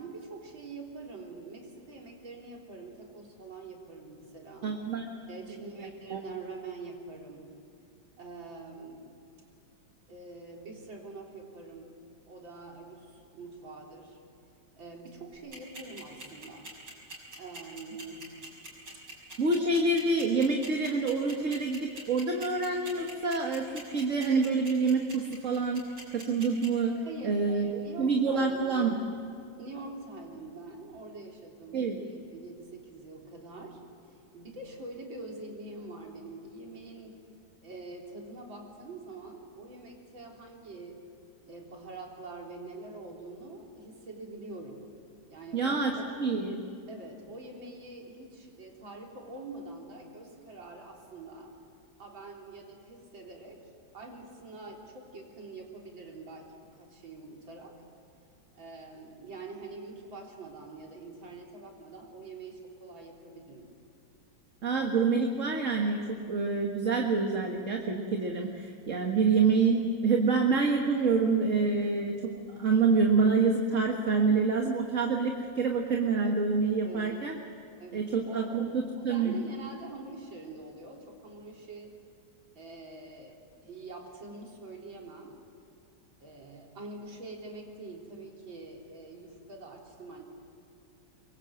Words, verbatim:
Birçok şeyi yaparım. Meksika yemeklerini yaparım. Tacos falan yaparım mesela. Aa, E, Çin yemeklerinden ramen yaparım. Eee e, beef stroganoff yaparım. O da Rus mutfağıdır. Eee, Birçok şey yaparım aslında. Eee, bu şeyleri, yemekleri hani o ülkelere gidip orada mı öğrendin yoksa e, Türkiye'de hani böyle bir yemek kursu falan katıldın mı? Hayır, E, New videolar York'taydım. falan mı? New York'taydım ben. Orada yaşadım Evet. bir yedi sekiz yıl kadar. Bir de şöyle bir özelliğim var benim. Bir yemeğin e, tadına baktığım zaman o yemekte hangi e, baharatlar ve neler olduğunu hissedebiliyorum. Yani o Ya çok iyi. evet, o yemeği hiç e, tarifi olmadan da göz kararı aslında "Aa, ben ya da test ederek aynısına çok yakın yapabilirim belki birkaç şeyi unutarak. Ee, Yani hani YouTube açmadan ya da internete bakmadan o yemeği çok kolay yapabilirim. Aa, gurmelik var yani çok e, güzel bir özellik ya tebrik ederim. Yani bir yemeği ben ben yapamıyorum e, çok anlamıyorum bana yazıp tarif vermeleri lazım. O kağıda bile kırk kere bakarım herhalde o yemeği Hı hı. yaparken. E, Evet. çok O, aklımda o da hani tutamıyorum. genelde hamur işlerinde oluyor. Çok hamur işi e, yaptığımı söyleyemem. E, Hani bu şey demek değil. Tabii ki e, yufka da açtım. Hani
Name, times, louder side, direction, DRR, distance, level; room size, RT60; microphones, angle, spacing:
voice 1, 0.0-4.7 5.3-7.5 8.2-9.3 10.1-12.0 12.3-14.2 14.7-16.7 17.4-18.3 27.0-29.0 29.6-31.9 32.3-33.8 34.1-37.2 37.6-41.0 41.5-44.8 45.3-46.1 46.9-51.5 52.0-53.6 53.9-57.7 58.5-63.7 69.0-69.3 76.8-77.2 77.8-81.9 82.5-85.4 86.2-90.2, right 3 dB, 85° right, -1 dB, 4.3 m, -45 dB
voice 2, 4.6-5.1 5.7-6.2 19.4-25.8 26.1-27.7 28.0-28.9 31.7-32.0 45.5-45.9 46.2-46.6 64.6-77.4 77.9-79.3, right 4 dB, 45° right, 1 dB, 1.9 m, -27 dB
sound 1, 15.3-26.7, right 1 dB, 65° right, 6.5 m, -43 dB
24.0 x 23.0 x 7.8 m, 2.4 s
omnidirectional pair, 2.1 m